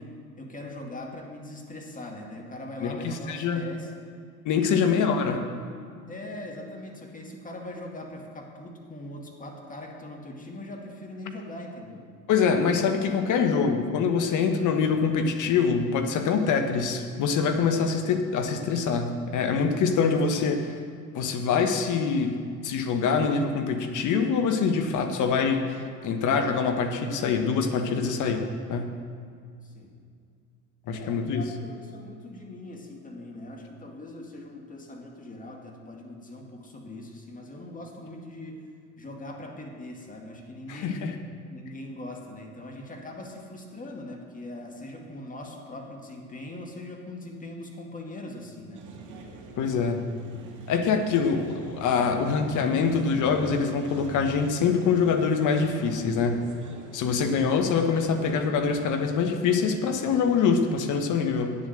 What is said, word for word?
eu quero jogar pra me desestressar, né? Daí o cara vai lá, Nem vai que jogar um seja, F P S. nem que seja meia hora. É, exatamente. Só que aí se o cara vai jogar pra ficar puto com outros quatro caras que estão no teu time, eu já prefiro nem jogar, entendeu? Pois é, mas sabe que qualquer jogo, quando você entra no nível competitivo, pode ser até um Tetris, você vai começar a se, estre- a se estressar. É, é muito questão de você, você vai se, se jogar no nível competitivo ou você de fato só vai entrar, jogar uma partida e sair, duas partidas e sair, né? Sim. Acho que é É, muito eu acho isso. que isso é muito de mim, assim, também, né? Acho que talvez eu seja um pensamento geral, até tu pode me dizer um pouco sobre isso, assim, mas eu não gosto muito de jogar pra perder, sabe? Eu acho que ninguém, ninguém gosta, né? Então a gente acaba se frustrando, né? Porque eh, seja com o nosso próprio desempenho, ou seja com o desempenho dos companheiros, assim, né? Pois é. É que é aquilo, a- o ranqueamento dos jogos, eles vão colocar a gente sempre com jogadores mais difíceis, né? Se você ganhou, você vai começar a pegar jogadores cada vez mais difíceis para ser um jogo justo, para ser no seu nível.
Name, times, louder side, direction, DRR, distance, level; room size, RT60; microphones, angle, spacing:
voice 1, 0.0-4.0 4.6-5.1 5.5-5.7 6.1-12.1 29.6-29.9 30.9-38.6 39.0-41.1 41.5-48.9, left 1 dB, 15° left, 1 dB, 2.2 m, -41 dB
voice 2, 2.8-3.7 4.4-5.4 12.3-20.8 21.1-22.4 22.6-28.9 30.9-31.4 40.7-41.1 49.6-50.0 50.7-56.4 56.9-61.5, left 5 dB, 40° left, 6 dB, 1.2 m, -24 dB
sound 1, 48.7-60.5, right 3 dB, 40° right, 2.3 m, -44 dB
9.5 x 7.6 x 7.7 m, 2.2 s
figure-of-eight pair, 75°, 47 cm